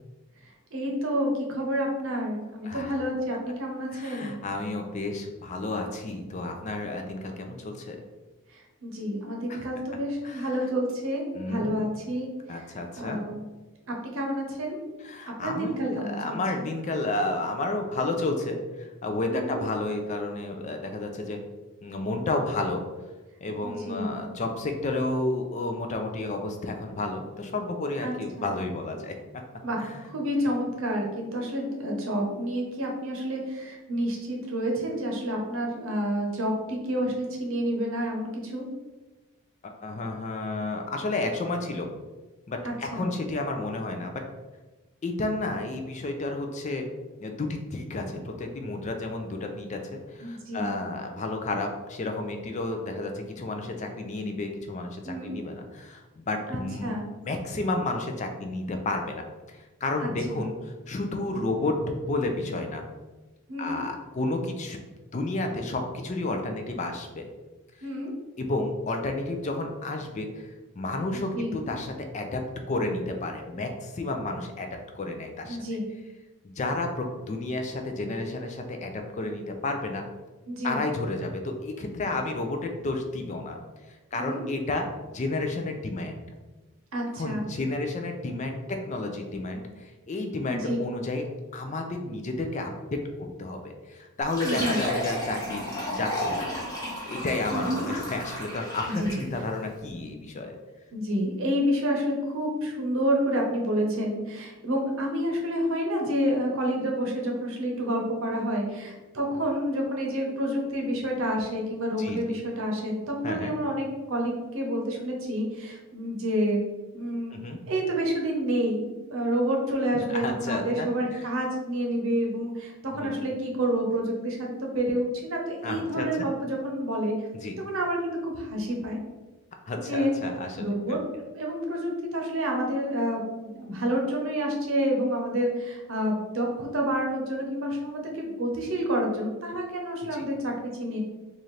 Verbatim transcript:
এই তো কি খবর আপনার? আমি তো ভালো আছি। আপনি কেমন আছেন? আমিও বেশ ভালো আছি। তো আপনার আ দিনকাল কেমন চলছে? জি, আমার দিনকাল তো বেশ ভালো চলছে, হুম, ভালো আছি। আচ্ছা, আচ্ছা। আম আপনি কেমন আছেন? আপনার আমি দিনকাল কেমন আ আমার চলছে? দিনকাল আ আমারও ভালো চলছে। আ ওয়েদারটা ভালো এই কারণে আ দেখা যাচ্ছে যে উম মনটাও ভালো এবং জি, আ জব সেক্টরেও ও মোটামুটি অবস্থা এখন ভালো। তো সর্বোপরি আরকি আচ্ছা। ভালোই বলা যায়। বাহ! খুবই চমৎকার। কিন্তু আসলে আ জব নিয়ে কি আপনি আসলে নিশ্চিত রয়েছেন যে আসলে আপনার আ জবটি কেউ আসলে ছিনিয়ে নিবে না এমন কিছু? আ হা, হা আসলে একসময় ছিল। বাট আচ্ছা, এখন সেটি আমার মনে হয় না। বাট এইটার না এই বিষয়টার হচ্ছে এ দুই টি দিক আছে। প্রত্যেকটি মুদ্রার যেমন দুই টা পিঠ আছে। জি। আ ভালো খারাপ সেরকম এটিরও দেখা যাচ্ছে কিছু মানুষের চাকরি নিয়ে নিবে, কিছু মানুষের চাকরি হুম, নিবে না। বাট উম আচ্ছা, মেক্সিমাম মানুষের চাকরি নিতে পারবে না। কারণ আচ্ছা। দেখুন শুধু রোবট বলে বিষয় না। আ হুম, কোন কিছু দুনিয়াতে সবকিছুরই অল্টারনেটিভ আসবে হুম, এবং অল্টারনেটিভ যখন আসবে মানুষও জি, কিন্তু তার সাথে অ্যাডাপ্ট করে নিতে পারে। মেক্সিমাম মানুষ অ্যাডাপ্ট করে নেয় তার জি, সাথে। যারা প্র দুনিয়ার সাথে জেনারেশন এর সাথে অ্যাডাপ্ট করে নিতে পারবে না, জি, তারাই ঝরে যাবে। তো এক্ষেত্রে আমি রোবটের দোষ দিব না। কারণ হুম, এটা জেনারেশন এর ডিমান্ড। এখন আচ্ছা, জেনারেশন এর ডিমান্ড, টেকনোলজির ডিমান্ড। এই ডিমান্ড জি, অনুযায়ী আমাদের নিজেদেরকে আপডেট করতে হবে। তাহলে দেখা যাবে যে আর চাকরি যাচ্ছে না। এটাই আমার মনে হয় আসলে। তো আপনার জি। চিন্তা ধারণা কি এই বিষয়ে? জি, এই বিষয়ে আসলে খুব সুন্দর করে আপনি বলেছেন এবং আমি আসলে হয় না যে আ কলিগরা বসে যখন আসলে একটু গল্প করা হয়, তখন যখন এই যে প্রযুক্তির বিষয়টা আসে কিংবা জি, রোবটের জি। বিষয়টা আসে, তখন হ্যাঁ, আমি হ্যাঁ। আমার অনেক কলিগকে বলতে শুনেছি উম যে উম হু, হু। এই তো বেশিদিন নেই। আ রোবট চলে আসবে, আচ্ছা, আমাদের আচ্ছা। সবার কাজ নিয়ে নিবে এবং তখন হু, হু। আসলে কি করব? প্রযুক্তির সাথে তো পেরে উঠছি না। তো এই আচ্ছা, ধরনের আচ্ছা। গল্প যখন বলে, জি। তখন আমার কিন্তু খুব হাসি পায়। আচ্ছা, যে আচ্ছা। আসলেই। রোবট এবং প্রযুক্তি তো আসলে আমাদের আ ভালোর জন্যই আসছে এবং আমাদের আ দক্ষতা বাড়ানোর জন্য কিংবা আসলে আমাদেরকে গতিশীল করার জন্য। তারা কেন আসলে জি। আমাদের চাকরি ছিনিয়ে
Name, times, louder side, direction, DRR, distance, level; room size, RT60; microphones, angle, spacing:
voice 1, 0.7-4.4 8.5-12.6 13.0-13.4 13.9-14.8 15.4-16.4 19.3-19.6 23.6-24.2 28.0-28.5 29.6-29.8 30.1-38.7 42.6-43.1 50.2-50.7 55.0-55.3 56.5-57.0 60.0-60.5 63.5-63.8 67.8-68.1 71.1-71.5 75.5-75.8 80.5-80.8 84.2-84.4 86.9-87.4 90.5-90.8 94.4-94.8 97.5-97.9 98.9-99.1 100.9-116.6 116.9-117.4 117.7-127.1 127.6-129.0 129.9-130.1 130.6-141.0, equal, 60° right, 0 dB, 0.8 m, -29 dB
voice 2, 2.6-3.0 3.9-8.0 9.5-9.7 10.2-10.5 11.3-11.8 12.5-13.2 15.0-21.4 21.8-22.8 23.4-29.2 29.8-30.0 39.8-41.9 42.5-44.2 45.0-46.8 47.2-56.9 57.2-62.8 63.6-64.8 65.1-67.3 67.8-67.9 68.4-72.4 72.7-74.7 74.9-75.6 76.4-80.1 80.6-83.6 83.9-86.2 87.1-91.3 91.5-95.6 95.9-96.5 97.1-100.6 112.0-112.2 113.2-113.5 117.3-117.6 119.9-121.3 122.9-123.1 125.6-126.3 127.3-127.5 129.7-131.0 140.1-140.3, left 2 dB, 30° left, 4 dB, 0.4 m, -31 dB
Fill (with liquid), 94.2-99.4, left 1 dB, 15° left, 0.9 m, -33 dB
4.1 x 2.5 x 3.1 m, 1.2 s
head